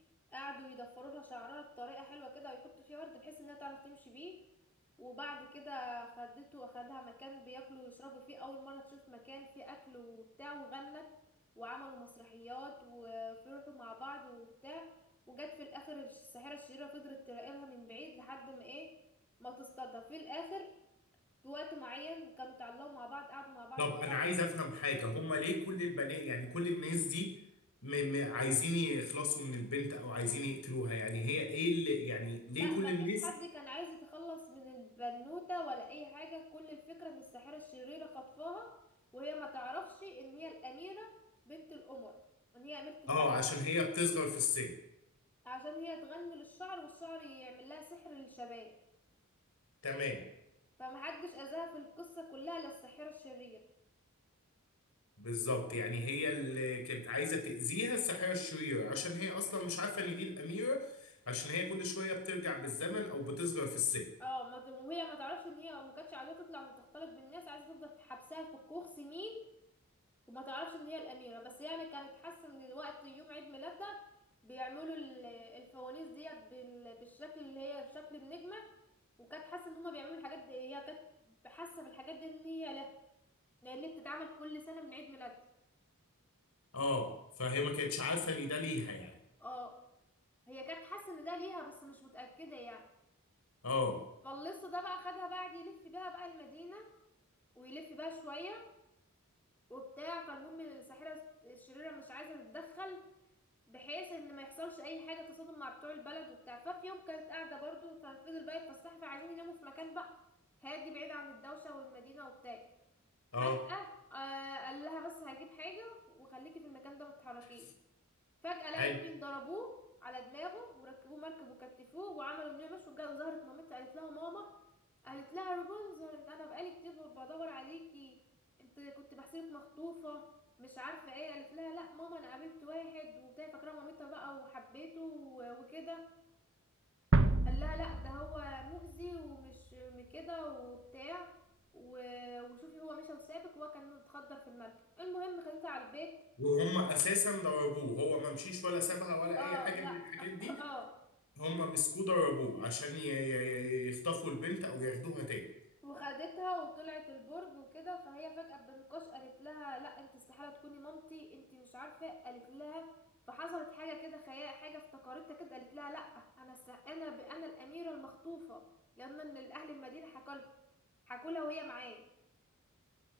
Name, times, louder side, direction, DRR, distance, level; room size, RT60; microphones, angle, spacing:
voice 1, 0.3-4.4 5.0-11.1 11.6-14.9 15.3-18.9 19.4-20.7 21.4-24.2 32.5-32.9 33.2-38.7 39.1-41.2 41.5-42.2 42.5-43.3 45.4-48.7 50.8-53.6 64.2-69.5 70.3-74.0 74.4-78.7 79.2-82.9 83.6-85.4 89.4-89.8 90.5-92.9 94.2-96.9 97.6-98.7 99.7-103.1 103.7-110.1 110.6-112.7 113.4-117.7 118.4-124.5 125.0-128.2 128.6-130.3 130.6-136.1 137.4-141.3 141.7-146.2 149.4-150.9 155.8-162.9 163.3-168.6 169.0-170.5 171.1-172.0, left 1 dB, 10° left, 1 dB, 4.1 m, -46 dB
voice 2, 23.8-27.4 27.8-33.2 43.1-44.8 49.8-50.3 55.2-64.1 86.7-89.1 93.6-94.0 113.3-113.6 118.7-119.0 146.4-150.5 151.4-155.5, left 3 dB, 90° left, 4 dB, 4.8 m, -35 dB
sound 1, 137.1-140.0, right 2 dB, 65° right, 1.3 m, -32 dB
20.0 x 15.5 x 9.5 m, 0.84 s
head